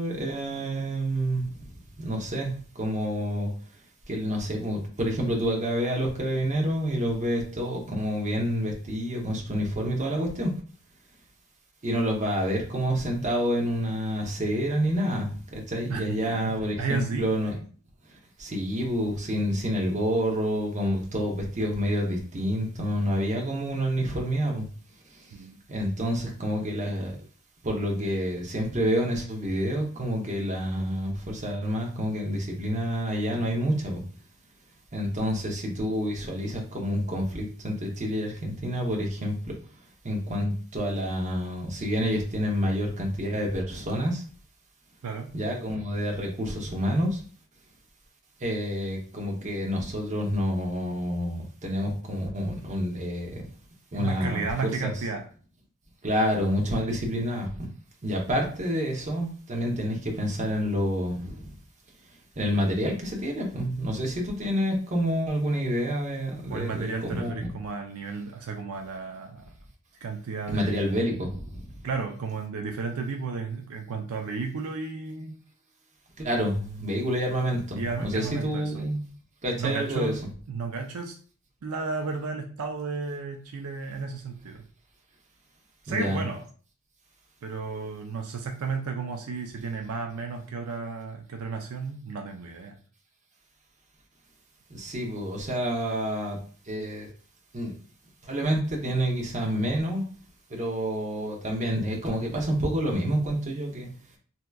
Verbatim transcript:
eh, no sé, como que no sé, como, por ejemplo tú acá ves a los carabineros y los ves todos como bien vestidos, con su uniforme y toda la cuestión. Y no los vas a ver como sentados en una acera ni nada, ¿cachai? Y allá, por ejemplo, no, sí, pues, sin, sin el gorro, como todos vestidos medio distintos, no había como una uniformidad, pues. Entonces como que la, por lo que siempre veo en esos videos, como que las Fuerzas Armadas, como que en disciplina allá no hay mucha, pues. Entonces si tú visualizas como un conflicto entre Chile y Argentina, por ejemplo, en cuanto a la, si bien ellos tienen mayor cantidad de personas, claro, ya como de recursos humanos, eh, como que nosotros no tenemos como un, un, eh, una calidad más que cantidad. Claro, mucho más disciplinada. Y aparte de eso, también tenés que pensar en lo, en el material que se tiene. No sé si tú tienes como alguna idea de... O el de, material de cómo... te refieres como al nivel, o sea, como a la cantidad de... material bélico. Claro, como de diferentes tipos de, en cuanto a vehículos y... Claro, vehículos y armamento. Y armamento, no sé si tú cachas no algo de eso. No cachas la verdad del estado de Chile en ese sentido. Sé que es bueno, pero no sé exactamente cómo así, si tiene más o menos que otra, que otra nación, no tengo idea. Sí, pues, o sea, eh, probablemente tiene quizás menos, pero también es como que pasa un poco lo mismo, encuentro yo, que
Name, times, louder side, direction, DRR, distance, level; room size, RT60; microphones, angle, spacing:
voice 1, 0.0-1.6 2.0-3.5 4.1-10.5 11.8-17.5 18.4-24.6 25.7-27.2 27.6-34.0 34.9-39.3 40.0-44.2 45.3-47.2 48.4-53.4 53.9-54.5 56.0-57.7 58.0-61.5 62.4-67.3 70.5-71.6 76.2-79.0 79.4-80.1 85.9-86.2 94.7-96.4 96.7-97.1 97.5-97.7 98.2-100.0 100.5-103.9, equal, 35° right, -1 dB, 0.8 m, -28 dB
voice 2, 15.9-17.3 25.3-25.5 45.0-45.3 53.9-55.3 66.5-69.5 70.0-71.2 71.8-75.4 77.7-78.9 79.6-80.2 80.5-81.1 81.6-84.6 85.8-86.4 87.4-92.8, right 4 dB, 70° right, 3 dB, 0.4 m, -33 dB
3.3 x 2.8 x 2.3 m, 0.42 s
head